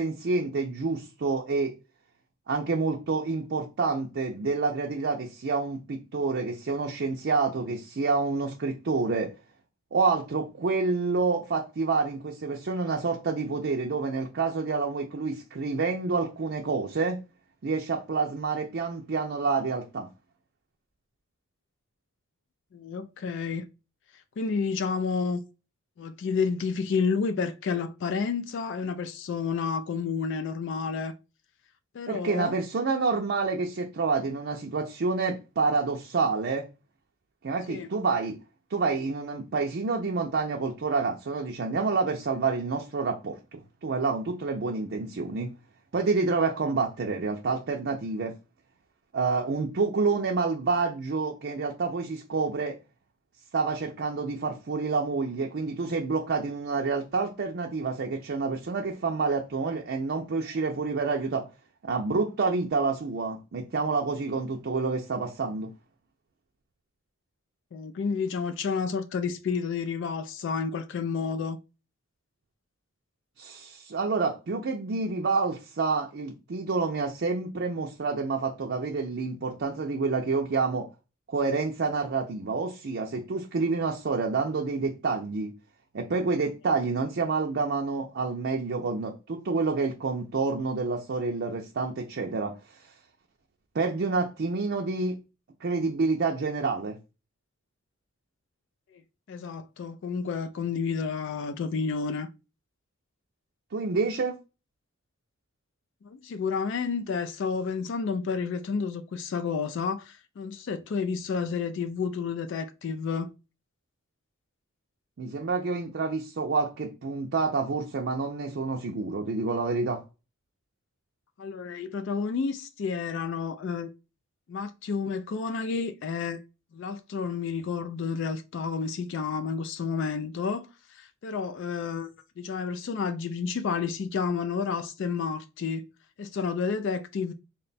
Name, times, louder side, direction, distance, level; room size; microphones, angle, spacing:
voice 1, 0.0-1.7 2.5-9.3 9.9-17.2 17.6-20.1 32.1-36.7 37.4-38.4 38.7-45.5 45.9-48.3 49.1-52.8 53.5-61.5 61.8-65.7 73.4-80.9 81.3-85.5 85.9-92.5 93.7-95.2 95.6-97.0 103.7-104.4 115.2-120.0, right 4 dB, 55° right, 0.5 m, -28 dB
voice 2, 22.7-23.7 24.4-25.4 26.0-31.1 31.9-32.6 37.7-37.9 67.7-71.6 98.9-99.0 99.3-102.3 106.0-113.3 121.4-123.9 124.5-126.4 126.7-132.1 132.4-135.9 136.2-137.3, left 5 dB, 60° left, 0.3 m, -30 dB
3.6 x 2.2 x 3.9 m
head